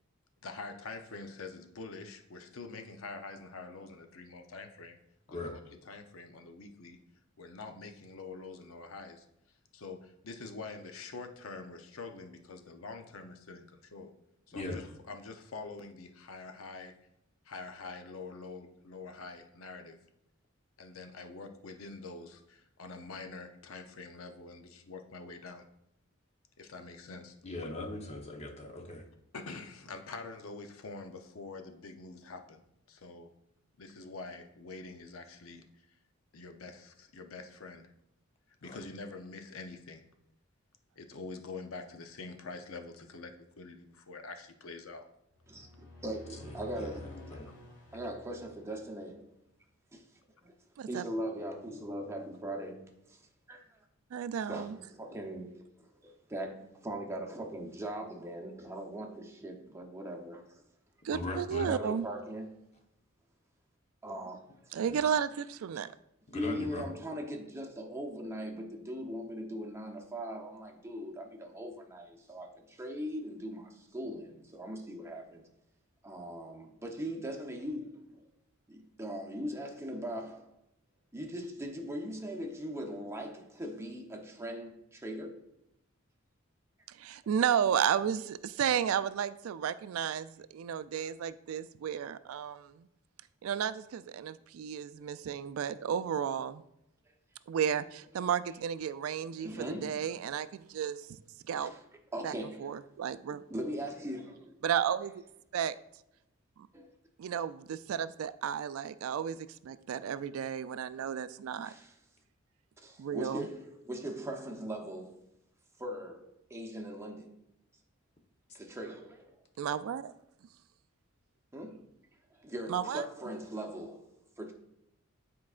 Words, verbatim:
the higher time frame says it's bullish. We're still making higher highs and higher lows in the three month time frame. Right. On the time frame on the weekly, we're not making lower lows and lower highs. So this is why in the short term we're struggling, because the long term is still in control. So yeah. I'm just I'm just following the higher high, higher high, lower low, lower high narrative, and then I work within those on a minor time frame level and just work my way down. If that makes sense. Yeah, that makes sense. I get that. Okay. And patterns always form before the big moves happen. So this is why waiting is actually your best your best friend, because you never miss anything. It's always going back to the same price level to collect liquidity before it actually plays out. But I got a, I got a question for Destiny. What's Peace up? Of love, y'all. Peace of love. Happy Friday. Hi, Dom. Fucking Dak finally got a fucking job again. I don't want this shit, but whatever. Good for you. Um, you get a lot of tips from that. Good yeah, I'm trying to get just the overnight, but the dude want me to do a nine to five. I'm like, dude, I need an overnight so I can trade and do my schooling. So I'm gonna see what happens. Um, but you, definitely, you, uh, you was asking about. You just did you? Were you saying that you would like to be a trend trader? No, I was saying I would like to recognize, you know, days like this where. Um, You know, not just because the N F P is missing, but overall, where the market's going to get rangy for the day, and I could just scalp back and Okay. forth. Like, we're, Let me ask you. but I always expect, you know, the setups that I like. I always expect that every day when I know that's not What's your real. what's your preference level for Asian and London to trade? My what? Hmm? Your My what? preference level for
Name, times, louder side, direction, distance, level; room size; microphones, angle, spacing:
voice 1, 0.4-5.0 5.3-5.6 5.9-7.0 7.4-9.3 9.7-14.1 14.5-16.9 17.4-20.0 20.8-25.6 26.6-27.4 29.3-33.3 33.8-35.6 36.3-37.9 38.6-40.0 41.0-45.1, left 3 dB, 85° left, 0.7 m, -45 dB
voice 2, 27.4-29.0 38.6-38.8 46.4-47.5 61.1-61.7 64.9-65.0 66.3-66.9, left 2 dB, 30° left, 0.9 m, -39 dB
sound 1, 45.3-49.2, left 1 dB, 65° left, 2.6 m, -51 dB
voice 3, 46.0-47.2 47.9-49.3 49.9-50.0 50.4-50.5 50.9-53.2 53.5-53.8 54.5-55.6 56.3-56.5 56.8-60.6 61.7-62.6 64.0-64.8 66.3-75.4 76.0-78.0 78.7-80.5 81.1-85.4 99.4-100.3 101.6-101.8 102.1-102.8 103.3-104.6 106.7-106.9 107.3-107.4 111.6-111.9 112.8-115.2 115.8-117.4 118.5-119.3 121.5-121.8 122.4-124.1 124.4-124.5, equal, 15° right, 0.8 m, -40 dB
voice 4, 54.1-54.8 61.0-62.1 64.7-65.9 86.9-92.9 93.4-96.6 97.5-101.1 101.5-101.7 102.2-102.3 102.6-103.4 104.6-105.1 105.5-105.8 106.6-106.7 107.2-111.7 113.0-113.5 119.6-120.1 122.7-123.0, right 8 dB, 90° right, 0.3 m, -33 dB
9.6 x 4.6 x 2.4 m
head